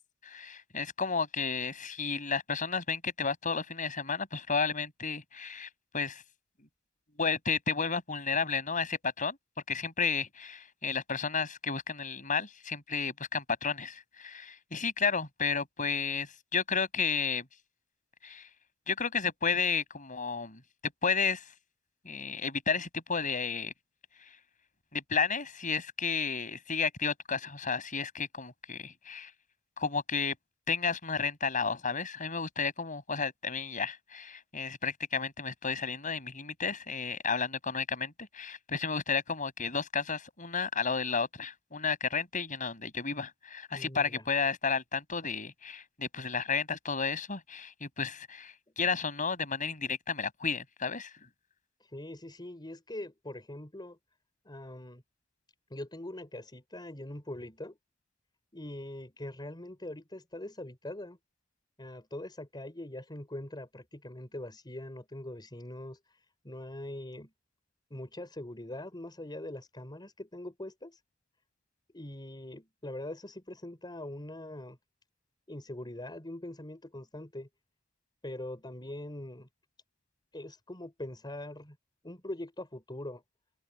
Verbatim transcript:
Es como que si las personas ven que te vas todos los fines de semana, pues probablemente pues vuel- te, te vuelvas vulnerable, ¿no? A ese patrón, porque siempre eh, las personas que buscan el mal siempre buscan patrones. Y sí, claro, pero pues yo creo que yo creo que se puede como te puedes eh, evitar ese tipo de de planes si es que sigue activa tu casa, o sea, si es que como que como que tengas una renta al lado, ¿sabes? A mí me gustaría como, o sea, también ya es prácticamente me estoy saliendo de mis límites eh, hablando económicamente, pero sí me gustaría como que dos casas, una al lado de la otra, una que rente y una donde yo viva, así para que Mm, pueda estar al tanto de, de pues de las rentas, todo eso, y pues quieras o no, de manera indirecta me la cuiden, ¿sabes? sí, sí, sí. Y es que, por ejemplo, am, yo tengo una casita allá en un pueblito y que realmente ahorita está deshabitada. Ah, toda esa calle ya se encuentra prácticamente vacía, no tengo vecinos, no hay mucha seguridad más allá de las cámaras que tengo puestas. Y la verdad eso sí presenta una inseguridad y un pensamiento constante, pero también es como pensar un proyecto a futuro.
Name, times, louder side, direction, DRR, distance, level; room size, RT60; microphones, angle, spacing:
voice 1, 0.2-6.2 7.2-9.4 9.7-17.5 18.2-18.5 18.9-20.6 21.0-21.4 22.0-23.7 24.2-24.4 24.9-29.3 29.8-30.3 30.7-51.1, left 5 dB, 40° left, 7.3 m, -32 dB
voice 2, 43.7-44.2 51.8-54.0 54.4-55.0 55.7-57.8 58.5-61.2 61.8-67.3 67.9-71.0 71.9-74.8 75.5-77.5 78.2-79.5 80.3-81.8 82.0-83.2, left 1 dB, 20° left, 4.5 m, -42 dB
open air
head